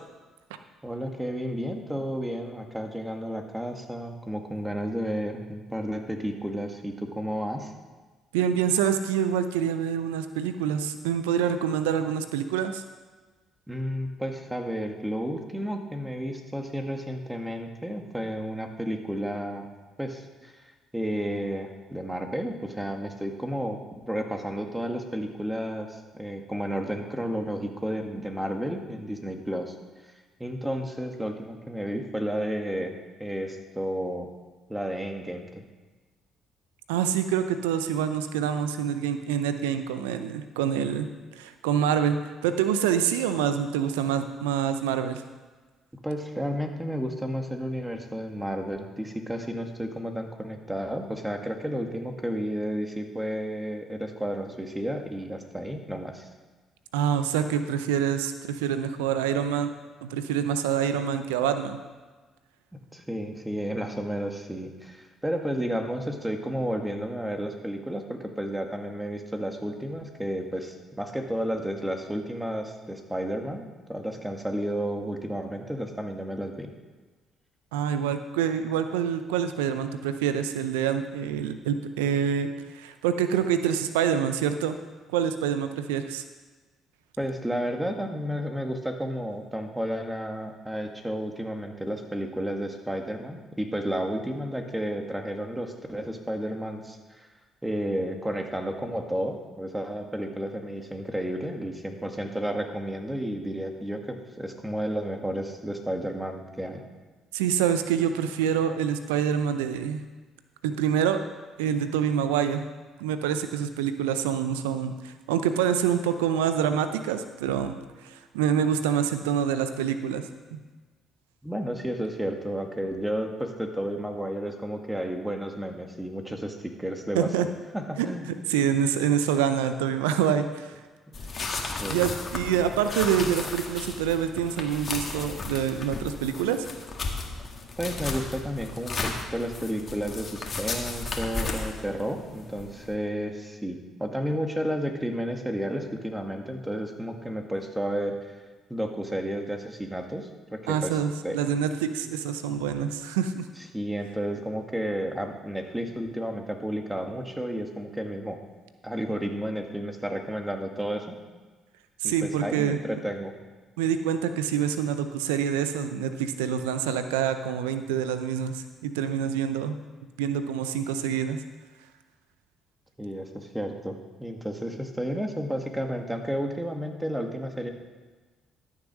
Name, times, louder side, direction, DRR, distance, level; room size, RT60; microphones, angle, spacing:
voice 1, 0.8-7.7 13.7-19.7 20.0-20.5 20.9-29.8 30.4-32.9 33.2-34.3 34.7-35.5 46.0-56.3 62.9-76.7 87.2-97.3 97.6-106.8 121.4-127.5 127.7-128.3 131.1-131.2 131.8-132.1 137.8-148.3 148.7-151.0 151.2-151.4 153.7-158.4 158.8-161.2 162.0-163.3 173.0-177.7, equal, 10° right, 4 dB, 2.0 m, -32 dB
voice 2, 8.3-12.8 36.9-45.2 56.9-59.7 60.0-61.8 77.7-84.8 85.1-86.2 107.3-110.0 110.6-111.2 111.6-112.7 113.0-117.7 118.0-120.6 127.1-127.5 128.0-128.1 128.5-130.7 131.9-136.7 150.7-153.5 162.0-162.8 163.8-169.8 170.2-171.4, right 8 dB, 85° right, 10 dB, 0.5 m, -26 dB
sound 1, 131.1-143.0, left 3 dB, 40° left, 2.0 m, -34 dB
12.5 x 6.7 x 6.1 m, 1.3 s
hypercardioid pair, 50°, 0 cm